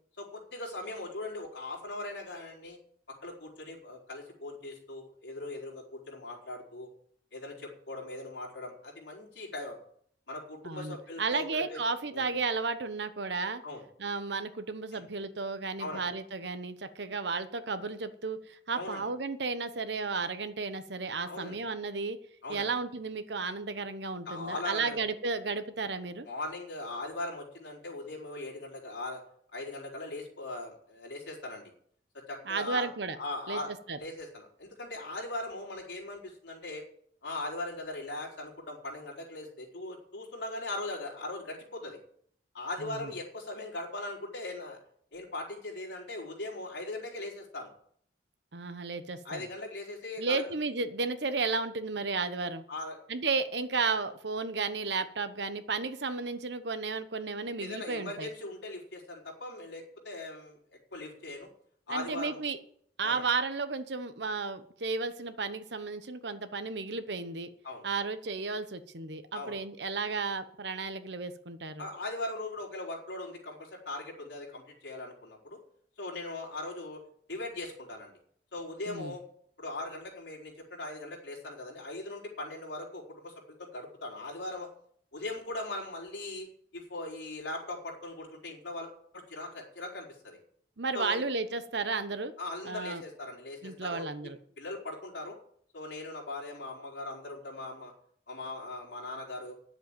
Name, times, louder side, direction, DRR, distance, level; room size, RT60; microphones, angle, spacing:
voice 1, 0.2-2.8 3.2-6.9 7.3-9.8 10.3-11.8 12.1-12.3 13.6-13.8 14.9-15.0 15.8-16.0 18.7-19.0 21.2-21.6 22.4-22.7 24.2-25.0 26.3-29.2 29.5-31.7 32.1-32.9 33.2-33.7 34.0-36.8 37.2-42.0 42.5-44.8 45.1-47.7 49.2-50.4 52.7-53.0 57.6-60.6 60.9-61.5 61.9-62.4 63.0-63.2 67.6-67.9 69.3-69.6 71.8-75.6 76.0-77.0 77.3-78.1 78.5-79.2 79.6-83.3 83.6-84.7 85.1-86.5 86.7-90.4 90.9-91.2 92.4-94.1 94.6-95.4 95.7-97.9 98.3-99.5, left 2 dB, 75° left, -3 dB, 4.5 m, -39 dB
voice 2, 10.6-13.6 14.0-22.2 22.5-26.3 32.5-33.2 33.5-33.6 33.9-34.0 42.8-43.1 48.5-49.4 50.2-52.6 53.1-58.3 61.9-62.6 63.0-67.5 67.8-71.8 78.9-79.1 90.8-92.3 92.7-93.0 93.6-94.4, right 4 dB, 70° right, 11 dB, 1.1 m, -33 dB
10.0 x 7.8 x 9.0 m, 0.64 s
head